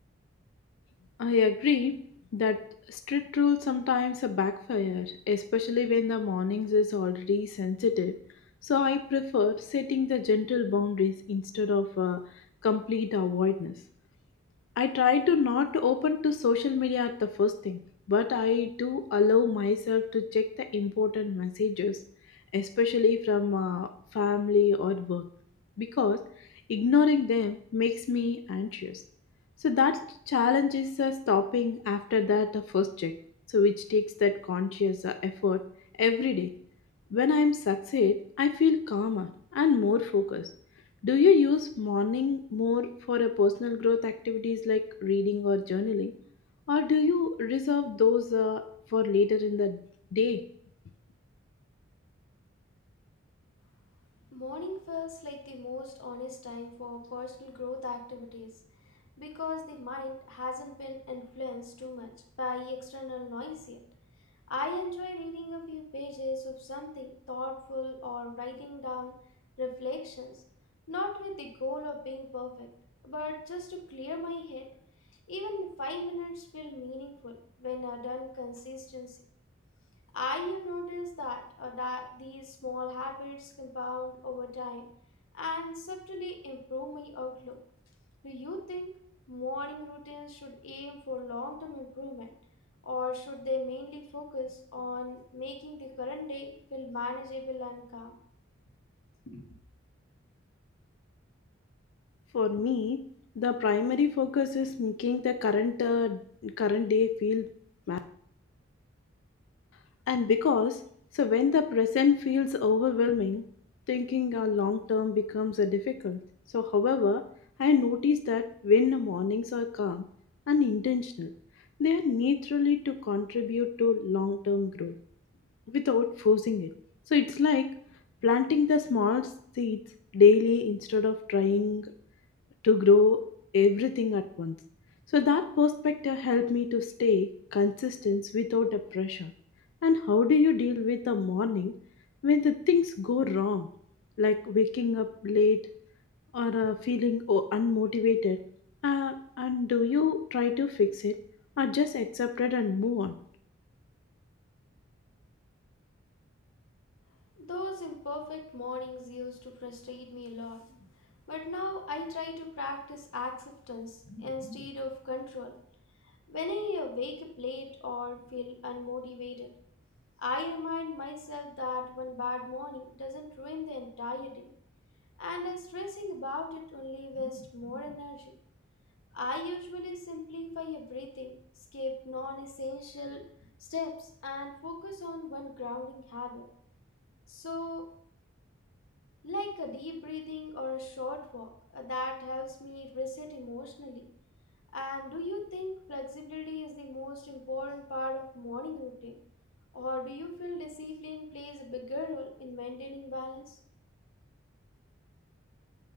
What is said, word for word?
I agree that strict rules sometimes backfire, especially when the mornings is already sensitive. So I prefer setting the gentle boundaries instead of uh, complete avoidance. I try to not open to social media at the first thing, but I do allow myself to check the important messages, especially from uh, family or work, because ignoring them makes me anxious. So that challenge is uh, stopping after that uh, first check, so which takes that conscious uh, effort every day. When I succeed, I feel calmer and more focused. Do you use morning more for a personal growth activities like reading or journaling, or do you reserve those uh, for later in the day? Morning feels like the most honest time for personal growth activities because the mind hasn't been influenced too much by external noise yet. I enjoy reading a few pages of something thoughtful or writing down reflections, not with the goal of being perfect, but just to clear my head. Even five minutes feel meaningful when are done consistently. I have noticed that, uh, that these small habits compound over time and subtly improve my outlook. Do you think morning routines should aim for long term improvement or should they mainly focus on making the current day feel manageable and calm? For me, the primary focus is making the current uh, current day feel ma- and because so when the present feels overwhelming, thinking a long term becomes a difficult. So however, I notice that when the mornings are calm and intentional, they are naturally to contribute to long term growth without forcing it. So it's like planting the small seeds daily instead of trying to grow everything at once. So that perspective helped me to stay consistent without a pressure. And how do you deal with the morning when the things go wrong, like waking up late or uh, feeling o- unmotivated? Uh, and do you try to fix it or just accept it and move on? Those imperfect mornings used to frustrate me a lot. But now I try to practice acceptance instead of control. When I wake up late or feel unmotivated, I remind myself that one bad morning doesn't ruin the entire day, and stressing about it only wastes more energy. I usually simplify everything, skip non essential steps, and focus on one grounding habit. So, like a deep breathing or a short walk, uh, that helps me reset emotionally. And do you think flexibility is the most important part of morning routine? Or do you feel discipline plays a bigger role in maintaining balance?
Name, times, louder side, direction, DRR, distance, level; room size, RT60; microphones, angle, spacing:
voice 1, 1.2-2.0 2.3-8.2 8.6-12.2 12.6-13.7 14.8-17.8 18.1-22.0 22.5-25.3 25.8-26.2 26.7-29.0 29.6-33.2 33.5-35.6 36.0-36.5 37.1-40.5 41.0-46.1 46.7-48.6 48.9-49.8 50.1-50.4 102.3-103.1 103.4-107.5 107.9-108.0 110.1-110.8 111.1-113.4 113.9-116.2 116.5-117.3 117.6-120.1 120.5-121.3 121.8-125.0 125.7-126.7 127.1-127.7 128.2-129.8 130.1-131.9 132.6-133.2 133.5-134.6 135.1-139.3 139.8-141.7 142.2-143.7 144.2-145.6 146.3-148.4 148.8-151.2 151.6-153.1, left 5 dB, 70° left, 10 dB, 0.3 m, -26 dB
voice 2, 54.3-58.5 59.2-62.1 62.4-63.8 64.5-69.2 69.6-70.4 70.9-72.7 73.0-74.7 75.3-79.2 80.1-84.9 85.3-87.6 88.2-88.9 89.3-92.3 92.8-98.2 99.3-99.5 157.4-160.8 161.3-165.6 166.3-169.5 170.2-174.5 175.2-178.3 179.1-181.3 181.7-183.2 183.7-186.5 187.3-187.9 189.2-194.1 194.7-199.2 199.7-203.6, left 3 dB, 85° left, 5 dB, 0.9 m, -37 dB
7.2 x 3.8 x 3.8 m, 0.64 s
head